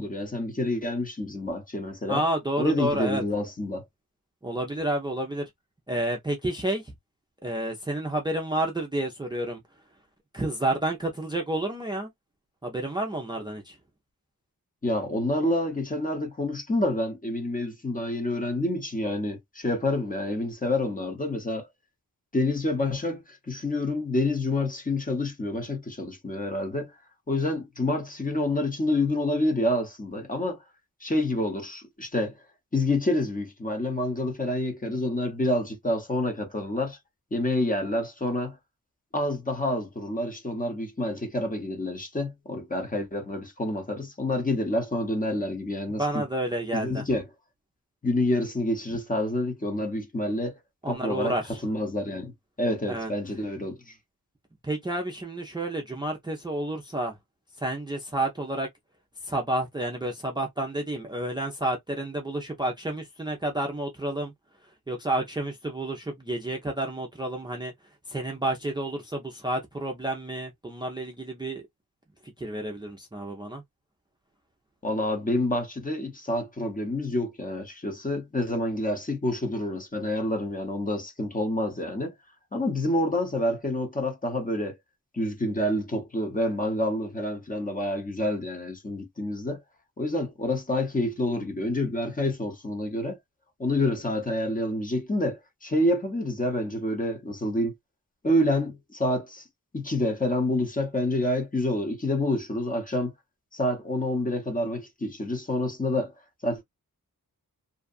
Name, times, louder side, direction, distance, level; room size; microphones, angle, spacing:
voice 1, 0.0-2.2 2.6-3.9 14.8-21.7 22.3-26.9 27.3-30.6 31.0-32.3 32.7-37.0 37.3-38.6 39.1-46.2 46.7-47.3 48.0-50.6 50.9-51.4 51.6-52.3 52.6-53.9 74.8-82.1 82.5-84.8 85.1-89.6 90.0-93.2 93.6-97.7 98.2-99.5 99.7-103.1 103.5-106.1 106.4-106.6, left 1 dB, 25° left, 0.8 m, -28 dB
voice 2, 2.1-3.2 4.4-5.4 5.9-6.9 7.4-9.6 10.3-12.1 12.6-13.8 45.9-47.0 50.8-51.6 52.9-53.1 54.6-57.2 57.6-58.7 59.2-64.3 64.9-67.7 68.1-71.6 72.2-73.6, right 1 dB, 15° right, 0.5 m, -30 dB
2.6 x 2.3 x 2.3 m
wide cardioid pair, 130°, 35 cm